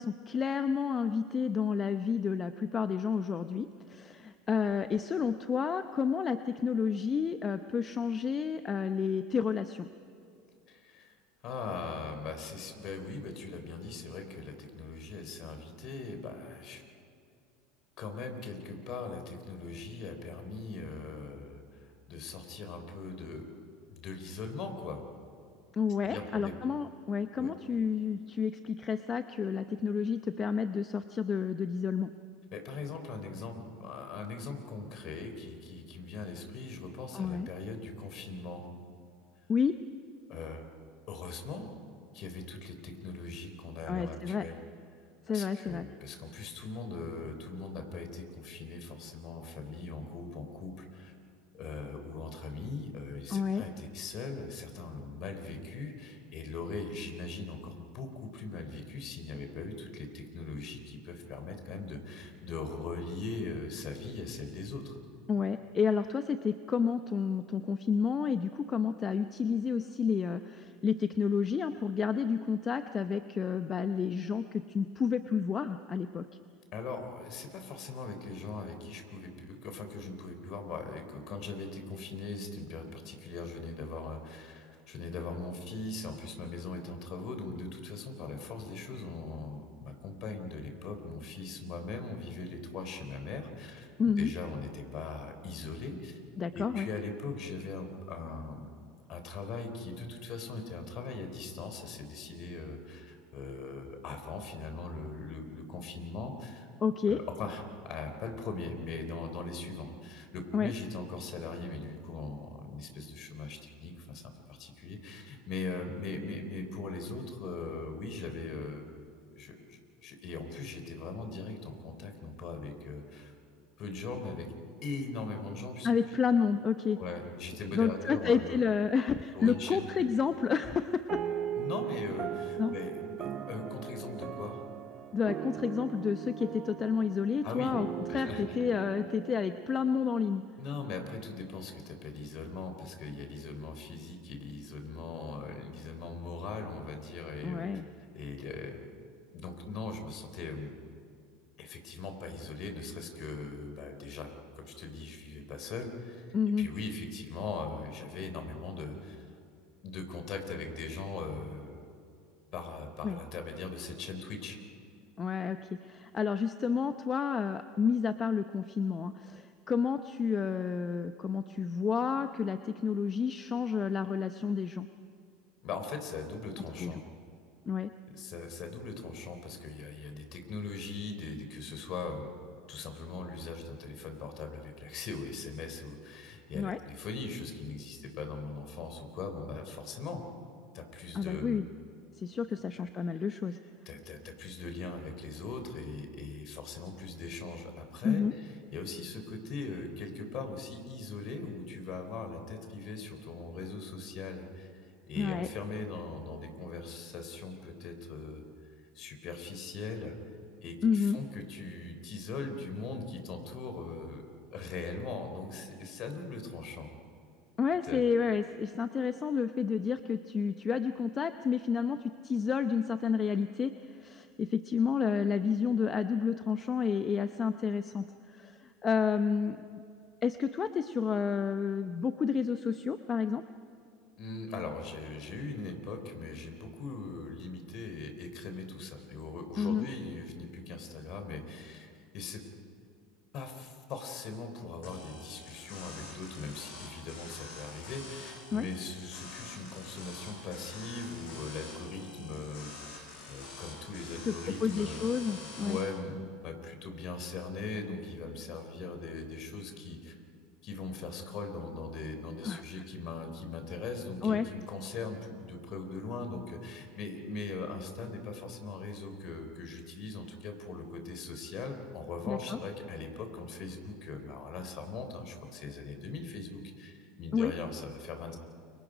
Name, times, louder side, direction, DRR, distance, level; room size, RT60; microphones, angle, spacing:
voice 1, 0.0-9.9 25.7-32.1 37.1-37.5 39.5-39.8 43.9-44.5 45.3-45.9 53.3-53.6 65.3-76.2 94.0-94.3 96.4-96.9 106.8-107.2 110.5-110.7 125.8-127.0 127.7-131.2 132.6-132.7 135.1-140.4 147.4-147.8 156.3-156.7 163.0-163.2 165.2-174.9 176.8-176.9 177.7-177.9 186.5-186.8 191.1-191.6 192.2-193.6 198.0-198.3 205.2-205.5 210.8-211.2 217.6-229.6 230.2-233.4 239.6-239.9 248.5-248.7 254.3-254.4 254.6-255.8 262.4-262.6 264.2-264.5 272.3-272.6 277.3-277.5, left 6 dB, 30° left, 10 dB, 0.8 m, -30 dB
voice 2, 10.7-11.1 11.4-16.8 18.0-23.5 23.9-25.0 26.0-26.6 27.4-27.5 32.5-38.7 40.3-40.7 41.1-41.8 42.1-44.6 45.3-51.1 51.5-65.0 76.7-96.2 96.5-98.7 99.1-106.7 107.1-119.0 119.4-123.3 123.8-124.5 124.8-125.9 126.9-128.6 129.3-130.0 131.6-134.6 137.4-137.8 138.1-138.6 140.6-147.7 148.1-148.8 149.3-150.7 151.6-159.3 159.8-161.8 162.5-164.6 175.6-177.0 178.1-182.4 182.7-190.2 190.7-191.6 192.8-192.9 193.9-204.7 205.1-208.4 208.9-210.1 210.6-216.9 217.8-218.0 234.2-242.4 243.3-255.1 255.6-260.2 260.6-278.4, left 4 dB, 55° left, 7 dB, 3.9 m, -40 dB
sound 1, 131.1-140.8, right 10 dB, 40° right, 1.0 m, -39 dB
sound 2, 244.8-255.8, left 4 dB, 75° left, 6.9 m, -47 dB
29.5 x 24.5 x 5.1 m, 2.5 s
hypercardioid pair, 90°, 0 cm